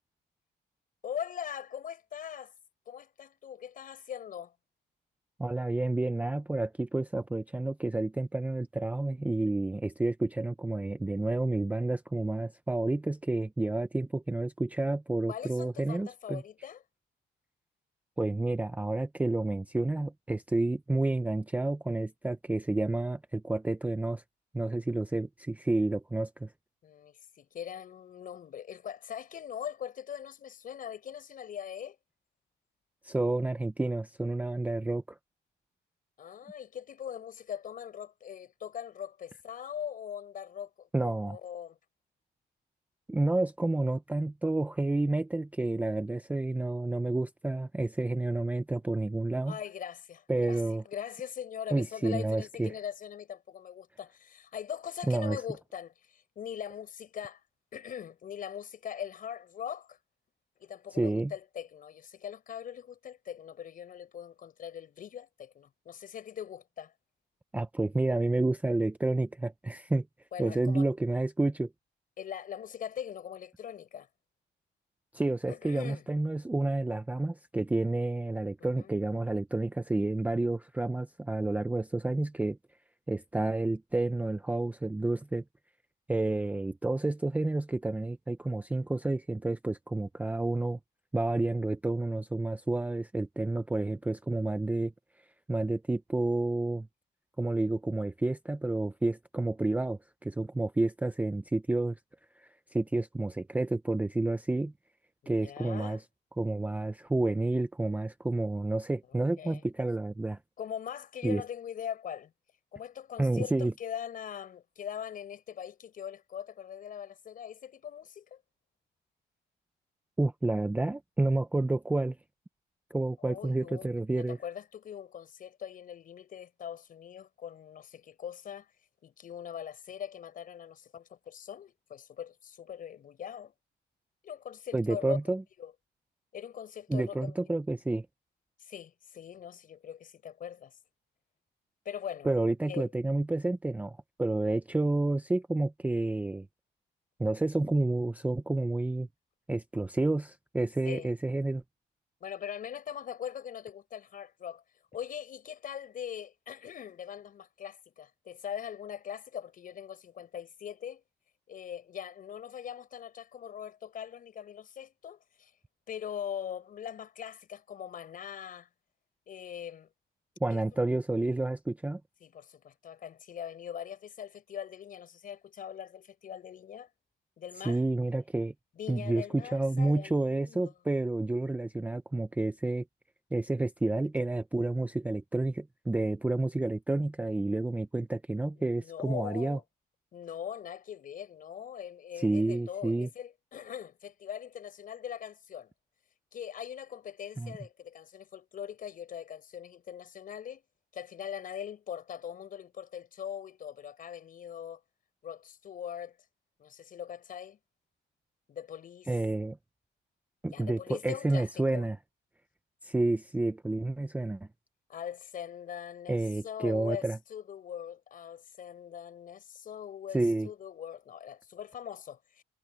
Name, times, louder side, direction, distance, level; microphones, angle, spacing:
voice 1, 1.0-2.5 2.9-4.5 15.3-16.8 26.8-32.0 36.2-41.8 49.5-57.4 57.7-60.0 60.6-66.9 70.3-70.9 72.2-74.1 75.5-76.0 78.6-78.9 105.2-106.0 109.1-109.6 110.6-112.3 112.7-118.4 123.2-128.7 129.0-133.5 134.2-135.2 135.6-135.7 136.3-137.3 138.6-140.7 141.8-142.3 142.7-142.9 150.8-151.1 152.2-154.6 154.9-161.0 161.5-165.5 165.9-168.7 169.3-169.9 170.5-170.6 172.2-176.9 177.4-177.8 178.8-180.7 188.6-189.6 190.1-195.7 196.3-200.6 200.9-204.8 205.2-206.2 206.6-207.6 208.5-209.1 210.5-211.9 214.9-222.4, left 9 dB, 45° left, 6.8 m, -41 dB
voice 2, 5.4-16.4 18.2-24.2 24.5-26.5 33.0-35.0 40.9-41.4 43.1-49.6 50.3-50.8 51.7-52.7 55.1-55.4 61.0-61.3 67.5-70.1 70.4-71.7 75.1-82.6 83.1-85.4 86.1-90.8 91.1-94.9 95.5-96.9 97.4-102.0 102.7-104.7 105.3-106.0 106.4-110.4 111.2-111.4 113.2-113.7 120.2-122.2 122.9-124.4 134.7-135.4 136.9-138.1 142.2-146.5 147.2-149.1 149.5-151.6 170.4-172.0 177.6-178.5 178.9-182.8 183.3-189.6 192.2-193.1 197.4-197.5 209.1-209.6 210.4-212.0 212.8-214.5 216.1-217.2 220.1-220.5, right 2 dB, 10° right, 0.6 m, -30 dB
cardioid pair, 155°, 19 cm